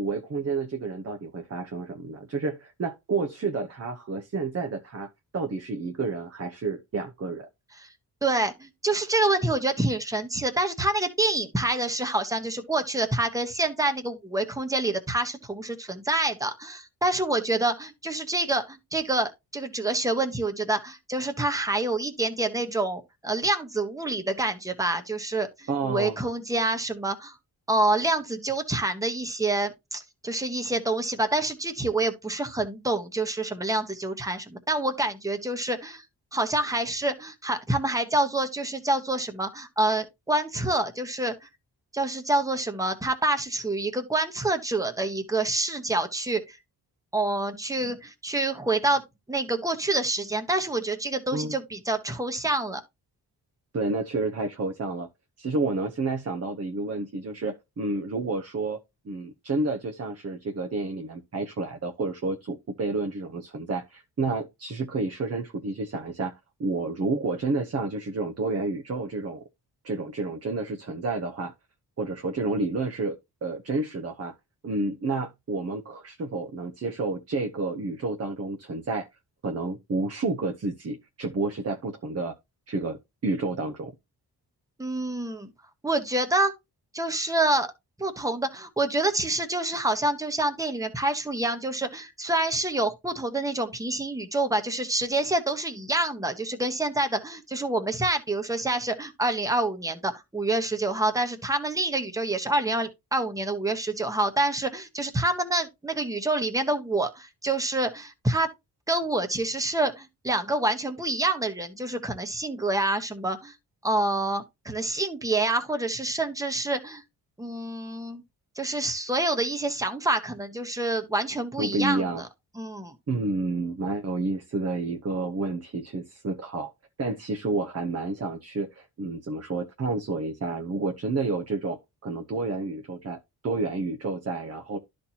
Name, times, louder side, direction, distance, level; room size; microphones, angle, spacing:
voice 1, 0.0-7.5 25.7-26.2 51.3-51.5 53.7-55.1 55.4-66.3 66.6-69.4 69.8-71.5 72.0-74.3 74.6-79.1 79.4-82.3 82.7-83.9 121.6-122.2 123.1-126.7 127.0-134.8, right 3 dB, 40° right, 0.9 m, -30 dB
voice 2, 8.2-27.3 27.7-36.0 36.3-41.3 41.9-46.6 47.1-49.0 49.3-52.8 84.8-85.5 85.8-86.5 86.9-87.7 88.0-108.5 108.9-113.5 113.8-117.0 117.4-118.2 118.6-122.3 122.6-122.9, right 2 dB, 10° right, 1.1 m, -27 dB
12.5 x 4.3 x 2.9 m
wide cardioid pair, 155°, 39 cm